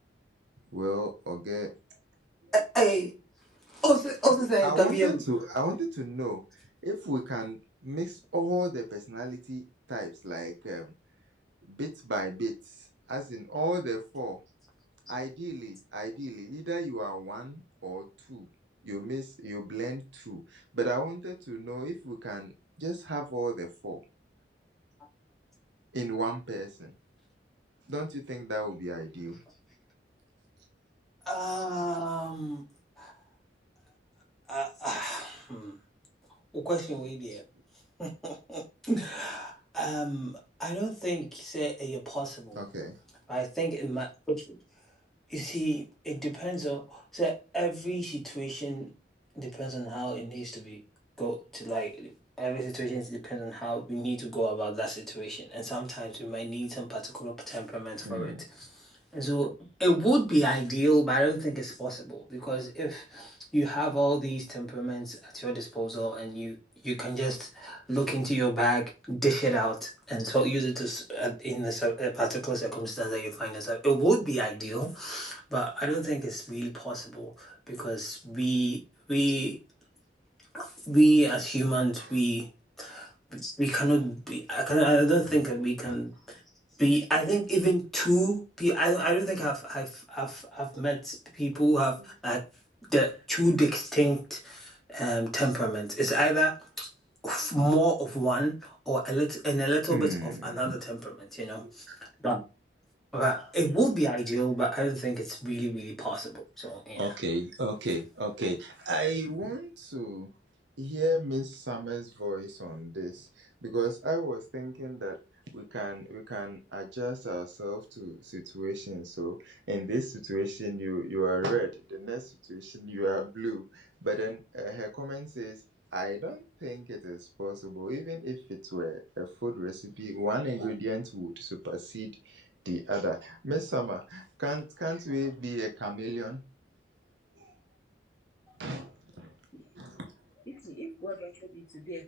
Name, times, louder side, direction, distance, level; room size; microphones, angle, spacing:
voice 1, 0.7-1.7 4.6-6.4 6.8-7.6 7.8-9.6 9.9-10.9 11.7-14.4 15.1-18.5 18.8-22.5 22.8-24.0 25.9-26.9 27.9-29.4 42.5-43.0 58.0-58.4 82.0-82.2 85.8-86.0 99.9-100.7 101.5-102.0 107.0-110.3 110.8-115.2 115.5-125.6 125.9-136.4 137.4-137.5 138.6-139.3 139.7-140.1, right 1 dB, 90° right, 1.3 m, -34 dB
voice 2, 2.5-3.1 3.7-5.2 29.2-29.3 31.2-32.6 33.0-33.1 34.5-35.8 36.5-37.4 38.0-42.6 43.3-44.6 45.3-48.9 49.3-50.8 51.2-52.1 52.4-58.7 59.1-59.5 59.8-66.6 66.8-78.8 79.1-79.6 80.5-82.5 82.8-86.4 86.8-92.4 92.9-96.9 97.2-102.4 103.1-107.0, right 1 dB, ahead, 3.1 m, -29 dB
voice 3, 139.2-139.6 140.4-142.0, equal, 15° left, 3.4 m, -42 dB
6.1 x 5.1 x 5.7 m
head